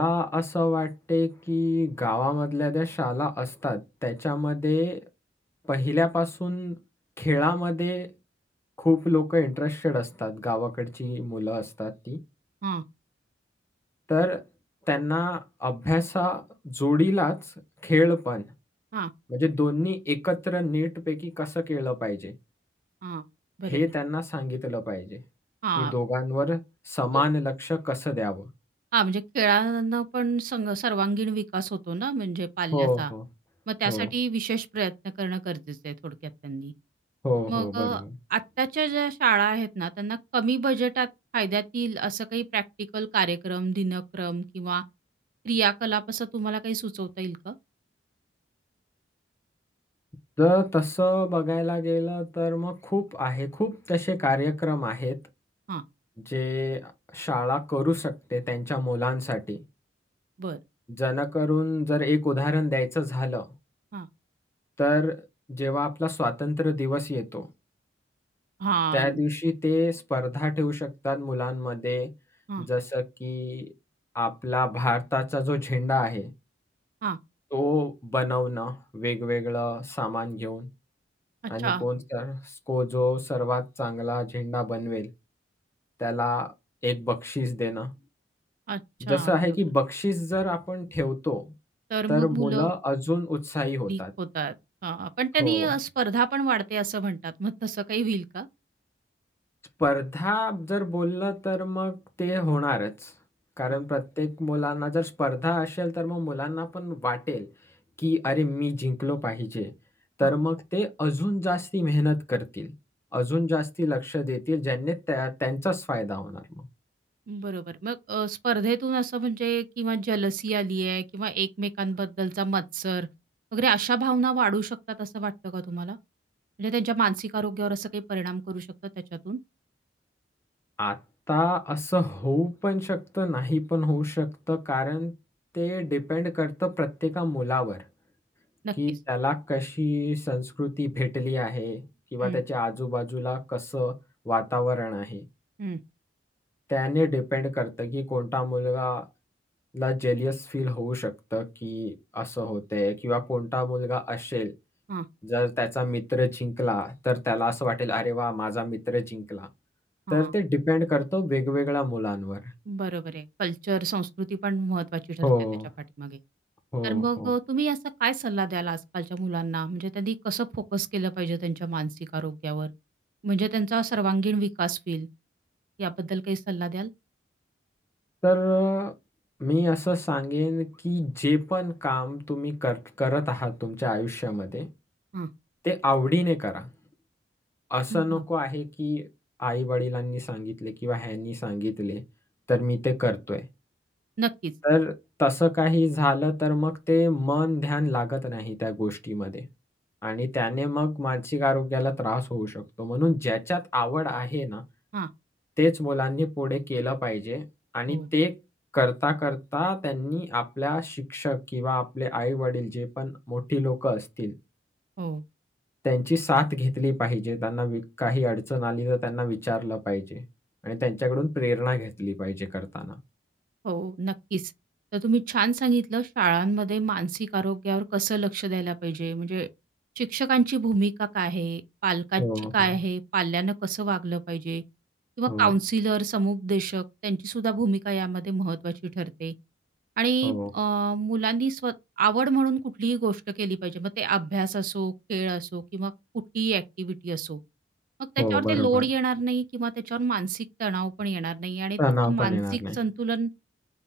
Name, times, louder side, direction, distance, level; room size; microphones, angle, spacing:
voice 1, 0.0-5.0 5.7-6.8 7.2-8.1 8.8-12.2 14.1-14.4 14.9-17.5 17.8-18.5 19.3-22.3 23.6-25.2 25.8-28.4 32.7-33.2 33.9-34.1 37.2-38.1 50.4-55.2 56.2-59.6 60.9-63.5 64.8-65.2 65.5-67.5 68.9-72.1 72.6-73.7 74.1-76.3 77.5-80.7 81.5-85.1 86.0-86.5 86.8-87.9 89.0-91.4 92.1-94.1 95.4-95.7 99.8-103.1 103.6-107.5 108.0-109.7 110.2-112.7 113.1-116.7 130.8-131.0 131.3-135.1 135.5-137.8 138.8-141.8 142.1-143.9 144.3-145.3 146.7-149.0 149.7-154.5 155.2-159.5 160.1-162.4 165.2-165.7 166.7-167.3 178.2-178.9 179.4-184.7 185.6-186.7 187.7-189.1 189.4-192.0 192.5-193.4 194.6-194.9 195.2-199.4 200.0-204.6 205.6-207.4 207.7-208.3 208.7-214.3 215.8-220.2 220.6-222.9 232.2-232.7 235.3-235.5 240.2-240.5 248.2-248.8 251.8-252.8, left 1 dB, 15° left, 0.7 m, -27 dB
voice 2, 25.6-25.9 27.1-27.2 28.9-33.1 33.7-36.7 37.5-38.0 38.3-42.6 42.9-44.8 45.4-47.5 55.7-55.8 60.4-60.6 63.9-64.1 68.6-69.2 72.5-72.7 77.0-77.2 81.6-81.8 88.7-88.8 89.1-89.5 91.9-92.7 93.9-94.6 94.8-98.5 103.7-103.8 110.2-110.3 117.3-123.1 123.5-126.0 126.6-128.7 129.1-129.4 138.6-139.0 142.2-142.4 145.6-145.8 154.9-155.1 160.1-160.3 162.7-165.3 166.0-166.2 166.8-172.7 173.2-175.1 175.8-176.9 185.1-185.3 187.9-188.2 194.2-194.5 204.9-205.1 207.9-208.1 215.0-215.2 223.6-224.4 224.9-229.5 230.0-232.2 232.5-234.6 235.2-239.3 240.0-245.9 246.3-247.4 248.2-253.3, right 5 dB, 50° right, 0.4 m, -27 dB
4.0 x 2.8 x 3.5 m
head